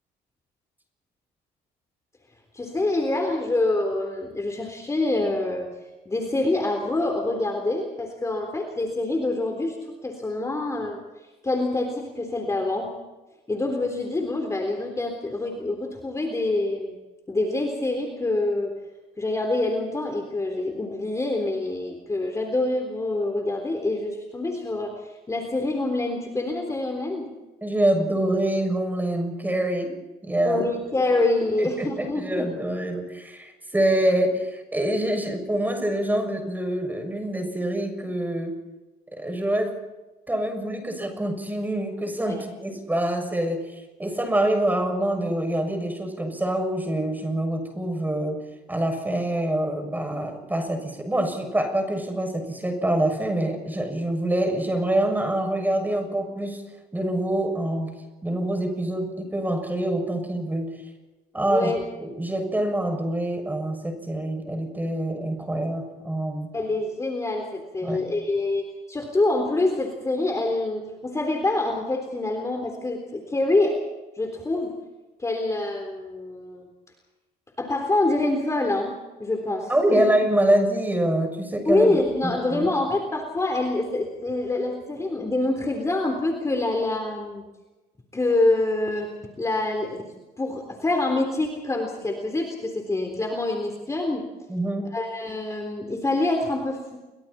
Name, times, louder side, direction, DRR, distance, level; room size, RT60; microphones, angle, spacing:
voice 1, 2.5-5.7 6.1-11.0 11.4-13.0 13.5-17.0 17.3-18.8 19.2-27.3 30.4-32.5 42.3-42.4 61.5-61.8 66.5-73.8 74.2-74.8 75.2-76.7 77.6-78.9 79.2-80.1 81.7-87.4 88.1-89.1 89.4-90.0 90.4-94.3 94.9-97.0, left 2 dB, 15° left, 3 dB, 3.7 m, -26 dB
voice 2, 27.6-29.9 30.2-30.7 31.6-38.5 39.1-39.8 40.3-48.4 48.7-56.6 56.9-57.9 58.2-60.7 61.3-61.7 62.0-66.5 67.8-68.0 79.7-82.0 82.2-82.7 94.5-94.9, right 1 dB, 10° right, 5 dB, 6.8 m, -25 dB
29.5 x 24.5 x 4.4 m, 1.1 s
cardioid pair, 110°, 17 cm